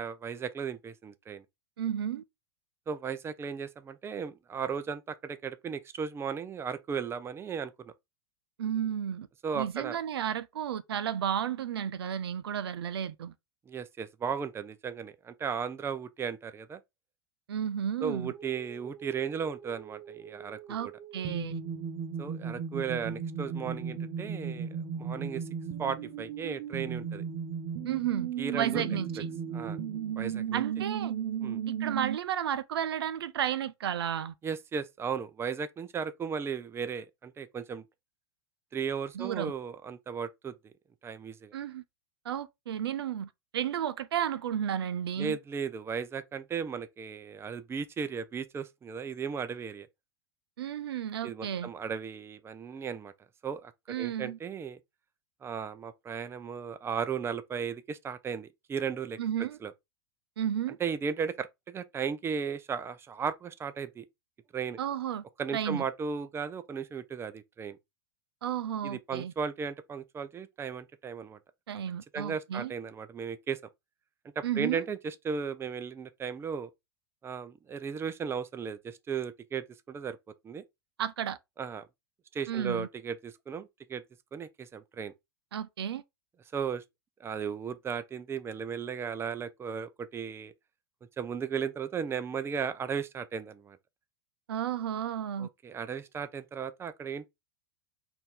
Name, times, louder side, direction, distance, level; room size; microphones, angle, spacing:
voice 1, 0.0-1.4 2.9-7.9 9.4-10.0 13.7-16.8 18.0-20.9 22.2-24.7 25.0-25.4 25.8-27.2 28.4-28.9 29.5-29.8 30.2-30.6 31.4-31.6 34.4-37.8 38.7-40.7 41.0-41.5 45.2-49.9 51.2-53.1 53.4-53.7 54.0-54.8 55.4-59.2 59.6-59.7 60.8-64.1 64.5-64.8 65.4-67.8 68.8-71.4 72.1-73.6 74.4-76.7 77.2-80.2 80.4-80.6 81.6-81.9 82.3-84.0 84.3-85.1 86.5-86.8 87.2-90.5 91.2-93.8 95.4-97.3, right 6 dB, 20° right, 0.5 m, -36 dB
voice 2, 1.8-2.2 8.6-9.3 9.5-13.3 17.5-18.3 20.7-21.6 27.8-29.3 30.5-31.1 31.8-34.3 39.1-39.5 41.5-41.8 42.3-45.4 50.6-51.7 53.9-54.4 59.2-59.6 60.4-60.8 64.8-65.2 65.5-65.8 68.4-69.3 71.7-72.7 74.4-74.8 81.0-81.4 82.5-82.9 85.5-86.0 94.5-95.5, right 9 dB, 80° right, 0.4 m, -32 dB
sound 1, 18.3-32.2, right 8 dB, 50° right, 0.8 m, -36 dB
4.2 x 2.6 x 3.6 m
hypercardioid pair, 95°, 13 cm